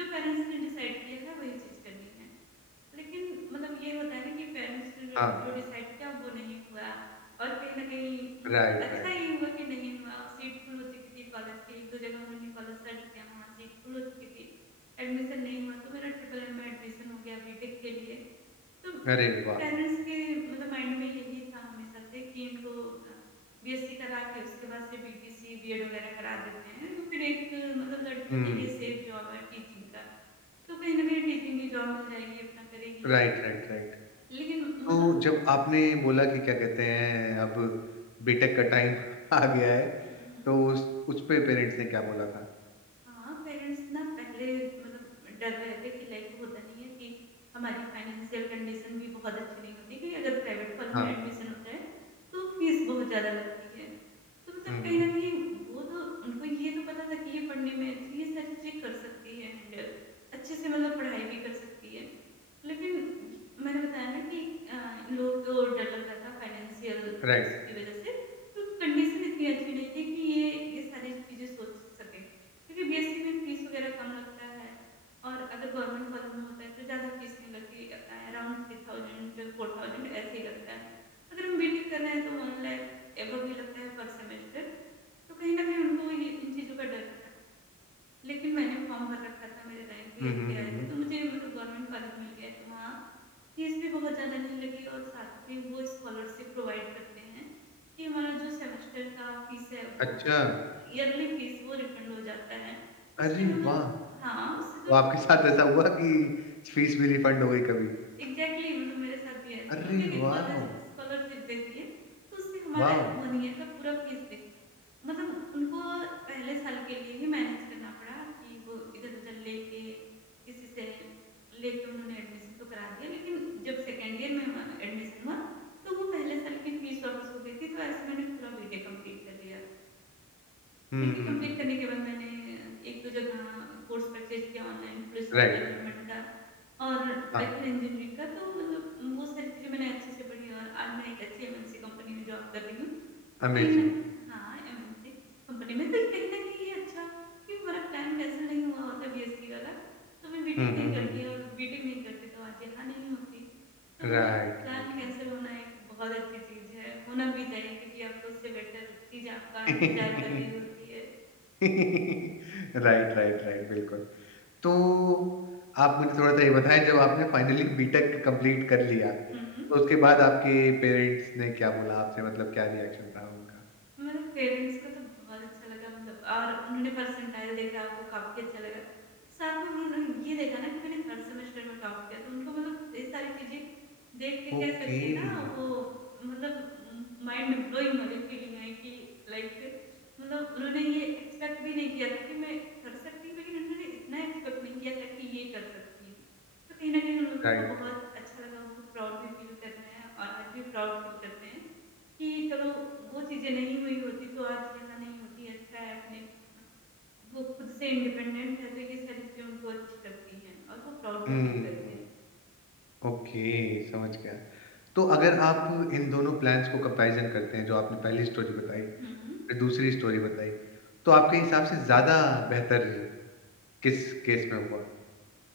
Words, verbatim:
Parents ने decide किया है वही चीज़ करनी है। लेकिन मतलब ये होता है ना कि पेरेंट्स ने जो हाँ, जो डिसाइड किया वो नहीं हुआ और कहीं न कहीं मतलब राइट, अच्छा राइट। ही हुआ कि नहीं हुआ, सीट फुल हो चुकी थी कॉलेज की, एक दो जगह मैंने कॉलेज सर्च किया, वहाँ सीट फुल हो चुकी थी, एडमिशन नहीं हुआ, तो मेरा ट्रिपल एम में एडमिशन हो गया बीटेक के लिए। तो अरे वाह! पेरेंट्स के मतलब माइंड में यही था हमेशा से कि इनको अ, बीएससी करा के उसके बाद से बीटीसी, बीएड वगैरह करा देते हैं, तो फिर एक मतलब लड़कियों के लिए हुँ, सेफ जॉब है टीचिंग का। तो कहीं न कहीं टीचिंग की जॉब मिल जाएगी, अपना करेगी। Right, right, right. लेकिन तो मतलब जब आपने बोला कि क्या कहते हैं अब बीटेक का टाइम आ गया है, हुँ, तो उस उस पे पेरेंट्स ने क्या बोला था? हाँ, पेरेंट्स ना पहले मतलब डर रहे थे कि लाइक होता नहीं है कि हमारी फाइनेंशियल कंडीशन भी बहुत अच्छी नहीं होती कि अगर प्राइवेट कॉलेज में हाँ, एडमिशन हो जाए, तो फीस बहुत ज़्यादा लगती है। तो मतलब हुँ, कहीं हुँ, न कहीं वो तो उनको ये तो पता था कि ये पढ़ने में अच्छी ये सारी चीज़ें कर सकती है एंड अच्छे से मतलब पढ़ाई भी कर सकती है। लेकिन मैंने बताया ना कि अ, इन लोगों को डर लग रहा था फाइनेंशियल राइट, इश्यू की वज़ह से, तो कंडीशन इतनी अच्छी नहीं थी कि ये ये सारी चीज़ें सोच सकें। क्योंकि बीएससी में फीस वगैरह कम लगता है और अगर गवर्नमेंट कॉलेज में होता है तो ज़्यादा फीस नहीं लगती, around three thousand four thousand ऐसे ही लगता है। अगर हम बीटेक कर रहे हैं तो वन लाख एबव ही लगता है पर सेमेस्टर। तो कहीं न कहीं उनको ये इन चीज़ों का डर था। लेकिन मैंने फॉर्म भर रखा था, मेरे रैंक भी हुँ, हुँ, अच्छे हुँ, आए थे, हुँ, तो मुझे मतलब गवर्नमेंट कॉलेज मिल गया, तो वहाँ फीस भी बहुत ज़्यादा नहीं लगी और साथ में वो स्कॉलरशिप प्रोवाइड करते हैं कि हमारा जो सेमेस्टर का फीस है वो अच्छा, ईयरली फीस वो रिफंड हो जाता है। अरे उससे मतलब वाह! हाँ, उससे तो जो आपके साथ ऐसा हुआ कि फीस भी रिफंड हो गई कभी? एग्ज़ैक्टली मतलब मेरे साथ भी ऐसा हुआ अरे क्योंकि कॉलेज वाव! स्कॉलरशिप देती है, तो उससे हमारा वॉव! वन ईयर का पूरा फीस दे मतलब उनको पहले साल के लिए ही मैनेज करना पड़ा कि वो इधर-उधर लेके किसी से लेके उन्होंने एडमिशन तो करा दिया, लेकिन जब सेकंड ईयर में हुआ एडमिशन हुआ, तो वो पहले साल की फीस वापस हो गई थी, तो ऐसे मैंने पूरा बीटेक कंप्लीट कर लिया। बीटेक कंप्लीट हुँ, करने के बाद मैंने एक दो जगह कोर्स परचेज़ किया online full stack right, development का और हाँ, पाइथन इंजीनियरिंग का, तो मतलब वो सारी चीज़ें मैंने अच्छे से पढ़ी और आज मैं एक अच्छी एमएनसी कंपनी में जॉब कर रही हूँ। तो कहीं न अमेज़िंग। हाँ, एमएनसी कंपनी में तो कहीं न कहीं ये अच्छा कि हमारा प्लान कैंसल नहीं हुआ होता बीएससी वाला, तो मैं हुँ, बीटेक नहीं हुँ, हुँ, करती हुँ, और बीटेक नहीं करती तो आज यहाँ नहीं होती। तो right, plan right, cancel right. होना एक बहुत अच्छी चीज़ है, होना भी चाहिए क्योंकि आपको उससे बेटर चीज़ आपका इंतज़ार कर रही होती है। राइट, राइट, राइट, बिल्कुल। तो आप मुझे थोड़ा-सा ये बताएँ जब आपने फाइनली बीटेक कंप्लीट कर लिया, हुँ, हुँ। तो उसके बाद आपके पेरेंट्स ने क्या बोला आपसे मतलब क्या रिएक्शन रहा उनका? मेरे पेरेंट्स को तो बहुत अच्छा लगा मतलब और उन्होंने परसेंटाइल देखा वो काफ़ी अच्छा लगा। साथ में उन्होंने ये देखा ना कि मैंने हर सेमेस्टर में टॉप किया तो उनको मतलब ये सारी चीज़ें देख के कह ओके। सकते हैं ना वो मतलब उम, माइंड ब्लोइंग वाली फीलिंग आई कि लाइक मतलब उन्होंने ये एक्सपेक्ट भी नहीं किया था कि मैं कर सकती हूँ, लेकिन उन्होंने इतना एक्सपेक्ट नहीं किया था कि ये कर सकती हूँ। तो कहीं न कहीं उन लोगों को राइट, बहुत अच्छा लगा, बहुत प्राउड भी फील कर रहे हैं और आज भी प्राउड फील करते हैं। कि चलो वो चीज़ें नहीं हुई होती तो आज यहाँ नहीं होती, अच्छा है अपने वो खुद से इंडिपेंडेंट है तो ये सारी चीज़ें उनको अच्छी लगती हैं और वो प्राउड भी फील करते हुँ, हैं। ओके, समझ गया। तो अगर आप इन दोनों प्लान्स को कंपैरिज़न करते हैं, जो आपने पहली स्टोरी बताई, हुँ, हुँ। फिर दूसरी स्टोरी बताई, तो आपके हिसाब से ज़्यादा बेहतर किस केस में हुआ?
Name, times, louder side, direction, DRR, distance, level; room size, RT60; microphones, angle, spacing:
voice 1, 0.0-1.6 1.8-2.3 2.9-7.0 7.4-10.9 11.2-14.0 14.3-14.5 15.0-17.5 17.8-18.2 18.8-19.0 19.6-23.2 23.6-30.1 30.7-33.1 34.3-35.1 40.1-40.5 43.1-47.1 47.5-51.8 52.3-53.9 54.5-59.9 60.3-61.5 61.8-62.1 62.6-67.1 67.7-68.1 68.6-71.7 72.1-72.2 72.7-74.7 75.2-78.6 78.8-80.9 81.3-82.8 83.1-84.7 85.4-87.1 88.2-92.9 93.6-96.3 96.5-97.4 98.0-100.2 100.9-102.7 103.2-103.8 104.1-104.9 108.2-111.9 112.3-114.4 115.0-120.0 120.8-121.0 121.5-125.4 125.8-129.6 131.0-136.2 136.8-142.9 143.5-144.9 145.5-147.2 147.5-149.7 150.2-153.4 154.0-161.1 169.3-169.7 174.0-178.8 179.4-183.6 184.1-185.9 186.1-189.7 190.2-191.1 191.4-192.6 192.8-193.0 193.2-195.7 196.0-196.2 196.8-201.6 202.2-206.2 207.2-212.0 218.9-219.4, equal, 40° right, -4 dB, 1.6 m, -36 dB
voice 2, 8.4-9.1 19.1-19.6 28.3-28.6 33.0-33.9 34.9-37.7 38.2-39.0 39.3-39.9 40.5-42.4 50.9-51.1 54.7-54.9 67.2-67.4 90.2-90.9 100.0-100.6 103.2-103.9 104.9-106.3 106.7-107.9 109.7-110.7 112.8-113.1 130.9-131.4 135.3-135.5 137.3-137.4 143.4-143.7 150.6-151.1 154.0-154.8 159.7-159.9 160.3-160.4 161.6-162.2 162.4-164.0 164.6-165.2 165.7-169.1 169.7-173.4 184.5-185.5 197.4-197.6 211.3-211.7 213.0-214.7 215.0-218.9 219.5-220.5 221.1-223.1 223.8-224.8, left 3 dB, 75° left, 7 dB, 0.6 m, -26 dB
11.5 x 4.6 x 2.8 m, 1.3 s
head